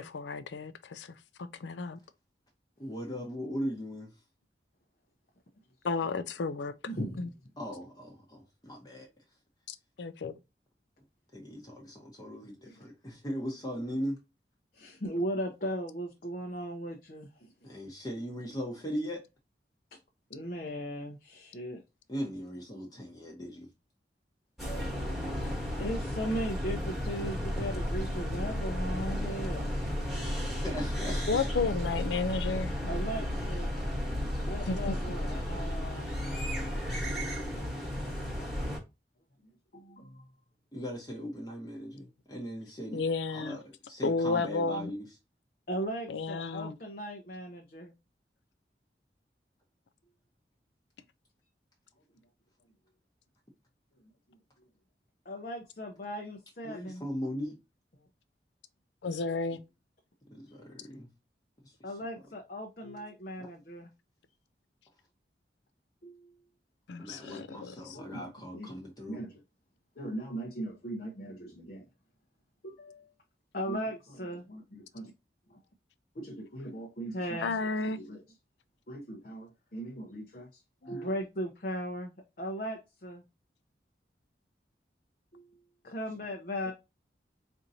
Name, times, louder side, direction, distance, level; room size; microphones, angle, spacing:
voice 1, 0.0-2.0 5.8-6.7 7.2-7.3 9.7-10.3 31.3-32.9 34.7-34.8 42.9-43.6 44.0-44.9 46.1-46.8 59.0-59.7 66.9-68.0 77.4-78.0, left 4 dB, 90° left, 0.4 m, -32 dB
voice 2, 2.8-4.1 7.6-9.1 11.3-14.2 17.6-19.3 22.1-23.7 30.4-31.5 40.7-43.0 43.3-45.1 56.6-57.6 60.3-61.1 61.6-61.7 63.4-63.5 67.0-69.2, equal, 20° left, 0.8 m, -38 dB
voice 3, 6.9-7.3 12.4-12.8 14.7-17.8 20.3-21.8 25.8-29.7 32.9-33.8 34.4-36.1 39.7-40.2 45.7-47.9 54.0-54.1 55.3-57.0 61.8-63.9 66.0-66.3 67.1-67.4 67.9-68.7 69.1-69.4 70.0-71.9 72.6-73.1 73.5-75.0 76.1-78.2 78.9-83.2 85.3-85.5 85.8-86.7, equal, 50° left, 0.6 m, -38 dB
sound 1, 24.6-38.8, equal, ahead, 1.2 m, -33 dB
4.4 x 2.6 x 2.6 m
head